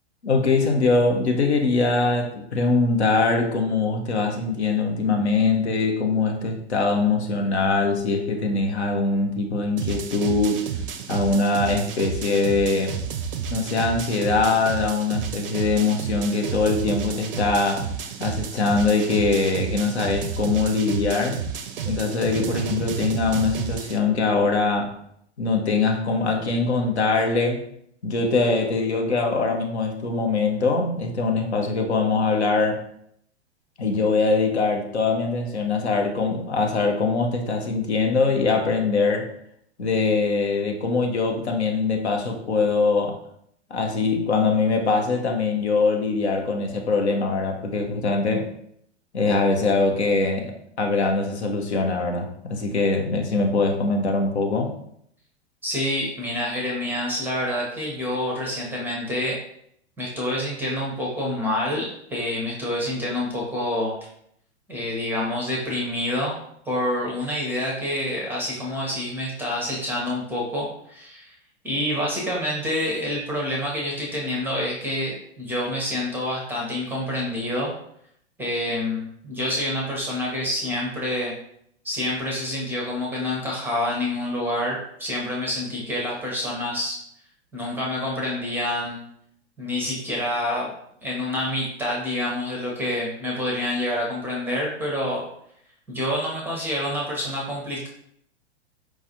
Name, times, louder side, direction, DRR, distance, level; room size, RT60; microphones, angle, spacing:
voice 1, 0.2-10.7 11.1-12.9 13.5-17.9 18.2-21.4 21.8-24.9 25.4-27.6 28.0-32.8 33.8-39.3 39.8-43.2 43.7-48.5 49.1-54.7, left 3 dB, 70° left, 2 dB, 0.7 m, -22 dB
sound 1, 9.8-24.0, right 7 dB, 55° right, 0.4 m, -31 dB
voice 2, 55.6-59.4 60.0-63.9 64.7-66.4 66.7-71.3 71.6-77.7 78.4-81.3 81.8-87.0 87.5-89.0 89.6-90.7 91.0-95.2 95.9-97.9, left 1 dB, 5° right, -2 dB, 0.6 m, -27 dB
4.6 x 2.4 x 2.7 m, 0.70 s
figure-of-eight pair, 100°, 34 cm